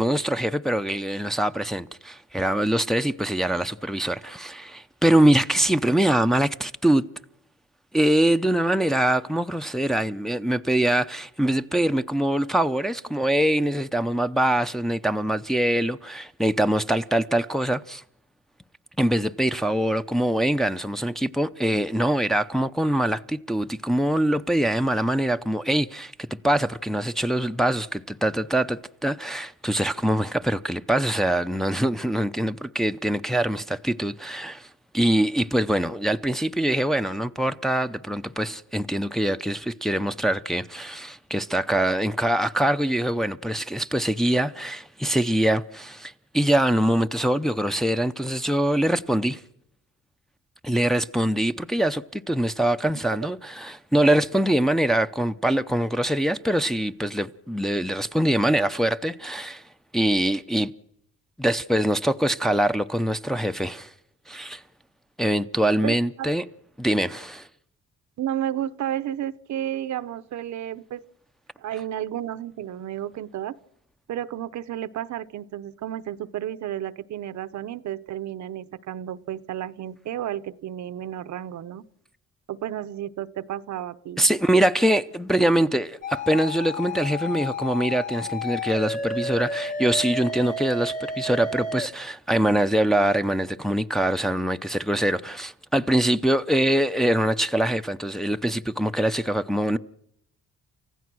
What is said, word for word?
con nuestro jefe, pero él, él no estaba presente. Éramos los tres y pues ella era la supervisora. Pero mira que siempre me daba mala actitud. Eh, de una manera como grosera, y me, me pedía, en vez de pedirme como favores, como, hey, necesitamos más vasos, necesitamos más hielo, necesitamos tal, tal, tal cosa, en vez de pedir favor o como, vengan, somos un equipo, eh, no, era como con mala actitud y como lo pedía de mala manera, como, hey, ¿qué te pasa? ¿Por qué no has hecho los vasos? Que ta, ta, ta, ta, ta, ta, ta. Entonces era como, venga, pero ¿qué le pasa? O sea, no, no, no entiendo por qué tiene que darme esta actitud. Y, y pues bueno, ya al principio yo dije, bueno, no importa, de pronto pues entiendo que ella quiere, pues, quiere mostrar que, que está acá en ca- a cargo. Y yo dije, bueno, pero es que después seguía y seguía y ya en un momento se volvió grosera, entonces yo le respondí. Le respondí porque ya su actitud me estaba cansando. No le respondí de manera con, pala- con groserías, pero sí pues le, le, le respondí de manera fuerte y, y después nos tocó escalarlo con nuestro jefe. Pues, Eventualmente, dime. no me gusta a veces es que, digamos, suele, pues, hay en algunas empresas, no digo que en todas, pero como que suele pasar que entonces como es el supervisor es la que tiene razón y entonces terminan eh, sacando pues a la gente o al que tiene menor rango, ¿no? O pues no sé si esto te pasaba a ti. Sí, mira que previamente, apenas yo le comenté al jefe, me dijo como, mira, tienes que entender que ella es la supervisora. Yo sí, yo entiendo que ella es la supervisora, pero pues hay maneras de hablar, hay maneras de comunicar, o sea, no hay que ser grosero. Al principio eh, era una chica la jefa, entonces al principio como que la chica fue como,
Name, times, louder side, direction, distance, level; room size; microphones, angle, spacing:
voice 1, 0.0-7.1 7.9-18.0 19.0-34.7 34.9-49.4 50.6-59.6 59.9-60.7 61.4-63.9 64.3-64.6 65.2-66.4 66.8-67.5 84.2-99.8, right 1 dB, ahead, 0.7 m, -23 dB
voice 2, 65.8-66.3 68.2-71.0 71.6-73.6 74.1-81.8 82.5-84.3, right 11 dB, 70° right, 0.9 m, -32 dB
sound 1, 86.0-91.9, left 2 dB, 25° left, 1.8 m, -31 dB
29.0 x 15.5 x 6.2 m
cardioid pair, 90°, 30 cm